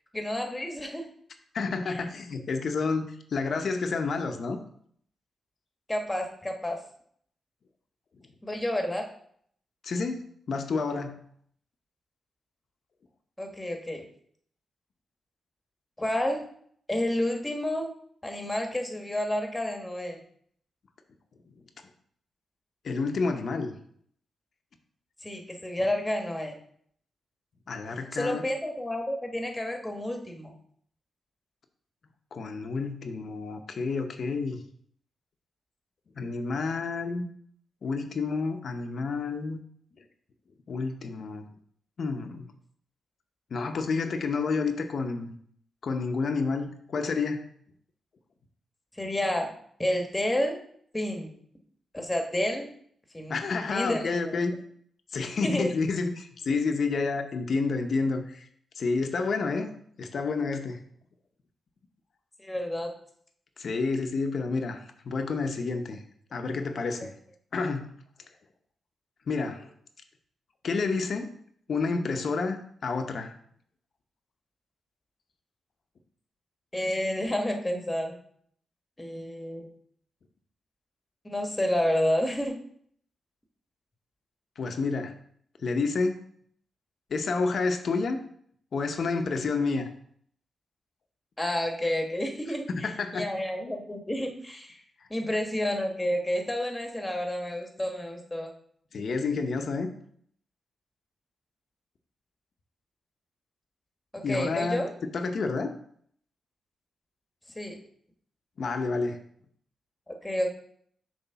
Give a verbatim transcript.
Que no da risa. Es que son, la gracia es que sean malos, ¿no? Capaz, capaz. Voy yo, ¿verdad? Sí, sí, vas tú ahora. Ok, ok. ¿Cuál es el último animal que subió al arca de Noé? El último animal. Sí, que subió al arca de Noé. Al arca Solo piensa con algo que tiene que ver con último. con último. Ok, ok. Animal, último, animal, último. Hmm. No, pues fíjate que no doy ahorita con, con ningún animal. ¿Cuál sería? Sería el delfín. O sea, del fin. Fin Ah, ok, del ok. Sí, sí, sí, sí, sí, sí, ya, ya, entiendo, entiendo. Sí, está bueno, ¿eh? Está bueno este. Sí, ¿verdad? Sí, sí, sí, pero mira, voy con el siguiente. A ver qué te parece. Mira, ¿qué le dice una impresora a otra? Eh, déjame pensar. Eh, no sé, la verdad. Pues mira, le dice, ¿esa hoja es tuya o es una impresión mía? Ah, ok, ok. Ya, ya, ya entendí. Impresión, ok, ok. Está bueno ese, la verdad, me gustó, me gustó. Sí, es ingenioso, ¿eh? Ok, Y ¿voy ahora yo? te toca a ti, ¿verdad? Sí. Vale, vale. Ok, ok.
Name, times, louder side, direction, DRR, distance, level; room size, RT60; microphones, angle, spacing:
voice 1, 0.1-1.1 1.9-2.0 5.9-6.8 8.4-9.1 13.4-14.1 16.0-16.5 16.9-17.9 18.2-20.2 25.2-26.6 28.1-30.5 49.0-49.5 49.8-50.6 50.9-51.3 51.9-52.7 53.1-53.4 53.7-54.4 55.4-55.7 62.4-62.9 76.7-78.2 79.0-79.7 81.2-82.6 91.4-94.8 95.1-98.5 104.1-104.9 107.5-107.8 110.1-110.5, left 1 dB, 10° left, 3 dB, 1.2 m, -30 dB
voice 2, 1.5-4.6 9.8-11.1 22.8-23.7 27.7-28.4 32.3-34.6 36.2-37.3 37.8-39.6 40.7-41.4 42.0-42.5 43.5-45.3 45.8-47.4 53.3-54.6 55.1-58.4 58.8-59.7 60.0-60.8 63.6-66.0 66.3-67.1 67.5-67.9 69.3-69.7 70.6-71.3 71.7-73.3 84.6-85.1 85.6-86.2 87.1-88.2 88.7-89.9 92.7-93.3 98.9-99.9 104.2-105.7 108.6-109.2, left 4 dB, 60° left, 6 dB, 0.8 m, -29 dB
6.9 x 3.2 x 5.6 m, 0.63 s
cardioid pair, 100°, 0 cm